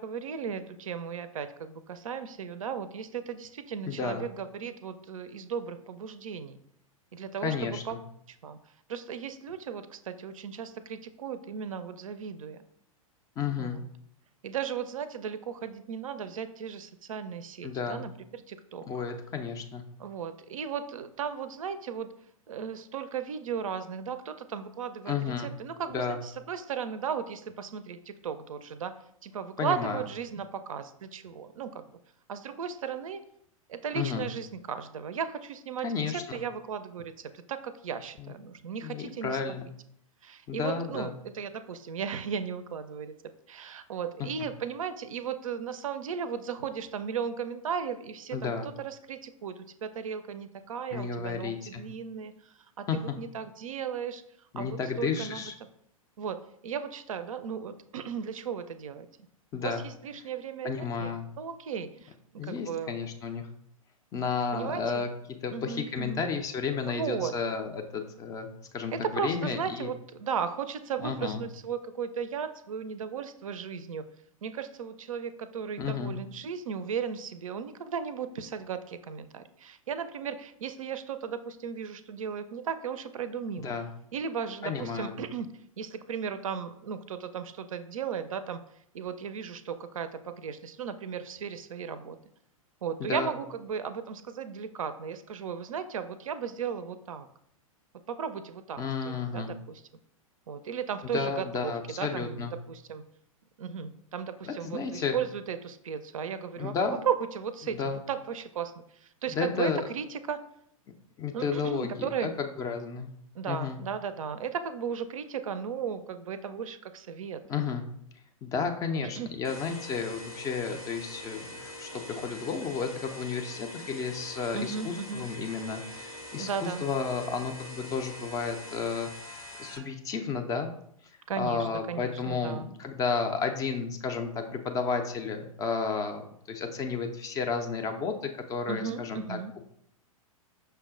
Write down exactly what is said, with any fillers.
Говорили эту тему и опять как бы касаемся ее, да, вот если это действительно человек Да, говорит вот э, из добрых побуждений и для того, чтобы конечно. помочь вам. Просто есть люди, вот, кстати, очень часто критикуют именно вот завидуя. Мгм. Вот. И даже вот, знаете, далеко ходить не надо, взять те же социальные сети, да, Да. например, ТикТок. Ой, это конечно. Вот. И вот э, там вот, знаете, вот э, столько видео разных, да, кто-то там выкладывает Мгм. рецепты. Ну, как бы, знаете, Да, с одной стороны, да, вот если посмотреть ТикТок тот же, да, типа выкладывают понимаю. жизнь на показ. Для чего? Ну, как бы. А с другой стороны, это личная Мгм. жизнь каждого. Я хочу снимать рецепты, Конечно. я выкладываю рецепты так, как я М, считаю нужно. Не и хотите, не правильно. смотрите. И вот, Да, ну, да. это я, допустим, я, я не выкладываю рецепт. Вот. И, Мгм. понимаете, и вот э, на самом деле вот заходишь, там миллион комментариев, и все там, Да, кто-то раскритикует, у тебя тарелка не такая, не у тебя ногти говорите. длинные, а ты вот не так делаешь, а Не вот так столько надо дышишь. там. Вот. И я вот считаю, да, ну вот для чего вы это делаете? У вас Да, есть лишнее время и энергия? понимаю. Ну окей, как Есть, бы, конечно, у них. На, э, понимаете? какие-то плохие Мгм, комментарии мгм. все время найдется Вот. этот, э, скажем Это так, просто, время знаете, и вот, да, хочется выплеснуть Мгм. свой какой-то яд, свое недовольство жизнью. Мне кажется, вот человек, который Мгм. доволен жизнью, уверен в себе, он никогда не будет писать гадкие комментарии. Я, например, если я что-то, допустим, вижу, что делают не так, я лучше пройду мимо. Да, Или даже, допустим, понимаю. если, к примеру, там, ну, кто-то там что-то делает, да, там, и вот я вижу, что какая-то погрешность, ну, например, в сфере своей работы, вот, то я могу Да, как бы об этом сказать деликатно. Я скажу: "Ой, вы знаете, а вот я бы сделала вот так. Вот попробуйте вот так сделать, да, мгм. допустим. Вот. Или там в той же Да, да, готовке, да, там, абсолютно. допустим, мгм, там, Это, допустим, вот знаете, используют эту специю, а я говорю, а вы да, попробуйте вот с этим, вот да, так вообще классно. То есть, да, как бы, это это критика, методологии, да, которая, как бы разные. да, Мгм. да, да, да, это как бы уже критика, ну, как бы это больше как совет. Мгм. Да, Вот. конечно. Я, знаете, вот вообще, то есть, э, что приходит в голову, это как в университетах или с э, Мгм, мгм. искусством именно. Да, да, Искусство, оно как бы тоже бывает э, субъективно, да. конечно, А, конечно, поэтому, да. когда один, скажем так, преподаватель, а, то есть оценивает все разные работы, которые, Мгм, скажем так, мгм.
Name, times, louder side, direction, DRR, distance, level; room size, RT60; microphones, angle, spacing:
voice 1, 0.0-6.6 7.1-8.0 8.3-8.6 8.9-12.6 13.6-13.9 14.4-18.9 20.0-22.1 22.5-28.9 29.2-31.8 32.3-33.2 33.7-39.4 40.2-43.1 43.5-48.5 48.8-54.2 54.6-55.5 56.2-59.1 59.6-62.9 64.5-65.1 65.5-66.2 66.8-67.3 68.9-74.0 74.4-83.7 84.1-85.5 85.8-88.6 88.9-92.2 92.8-97.3 98.1-99.8 100.5-103.0 103.6-106.8 107.0-110.4 111.3-112.3 113.3-117.4 119.2-119.3 121.9-122.3 124.5-125.2 126.4-126.8 131.3-132.7 138.7-139.5, right 7 dB, 65° right, 12 dB, 0.4 m, -36 dB
voice 2, 3.9-4.2 7.4-8.0 13.4-13.8 17.6-18.0 18.9-19.8 25.1-25.5 25.9-26.2 29.6-30.0 33.9-34.3 35.8-36.4 38.2-38.3 38.8-39.7 40.5-41.1 44.2-44.3 48.3-48.7 50.9-51.8 52.9-53.0 54.5-55.5 59.5-59.8 60.6-61.3 62.4-63.5 64.1-65.1 65.4-69.9 71.0-71.4 75.8-76.2 83.6-83.9 84.6-85.2 93.0-93.3 98.8-99.5 101.1-102.5 104.5-105.2 106.6-107.0 107.6-108.0 109.3-109.8 111.2-113.1 113.5-113.8 117.5-117.8 118.4-130.7 131.4-139.4, left 5 dB, 20° left, 5 dB, 0.3 m, -32 dB
sound 1, 119.4-129.8, left 1 dB, 90° left, 0.8 m, -43 dB
5.6 x 2.2 x 3.6 m, 0.71 s
figure-of-eight pair, 105°, 18 cm